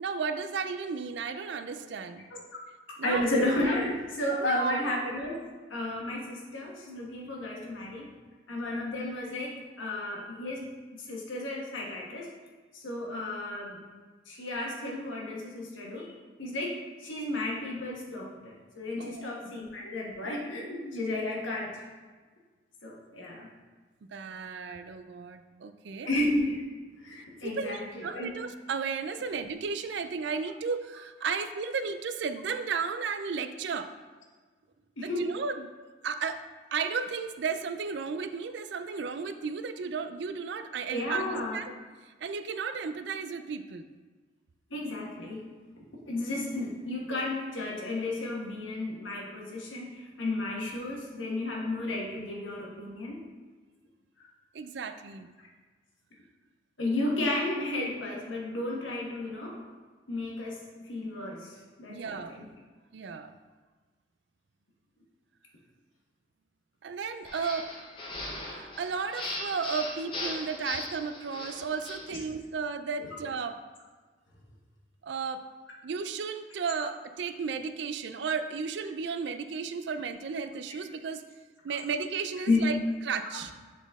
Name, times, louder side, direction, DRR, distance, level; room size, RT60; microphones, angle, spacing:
voice 1, 0.0-2.2 3.0-3.3 4.4-4.9 19.0-19.5 24.1-26.1 27.4-33.9 35.0-35.7 36.0-36.4 36.7-41.7 42.0-43.9 54.5-55.3 61.9-62.4 62.9-63.3 66.8-67.7 68.5-73.6 75.0-75.5 75.8-81.2 81.6-82.8 83.1-83.5, right 5 dB, 65° right, 10 dB, 0.4 m, -34 dB
voice 2, 3.0-5.4 5.7-8.1 8.5-12.3 12.7-13.8 14.3-21.9 22.8-23.5 26.1-26.6 27.0-28.4 35.0-35.3 40.9-41.6 44.7-45.5 46.1-53.2 56.8-59.6 60.1-62.5 72.1-72.2 73.0-73.1 82.5-82.6, left 2 dB, 85° left, -2 dB, 1.3 m, -33 dB
sound 1, 67.2-72.1, left 2 dB, 25° left, 0.8 m, -39 dB
7.2 x 4.0 x 3.6 m, 1.4 s
head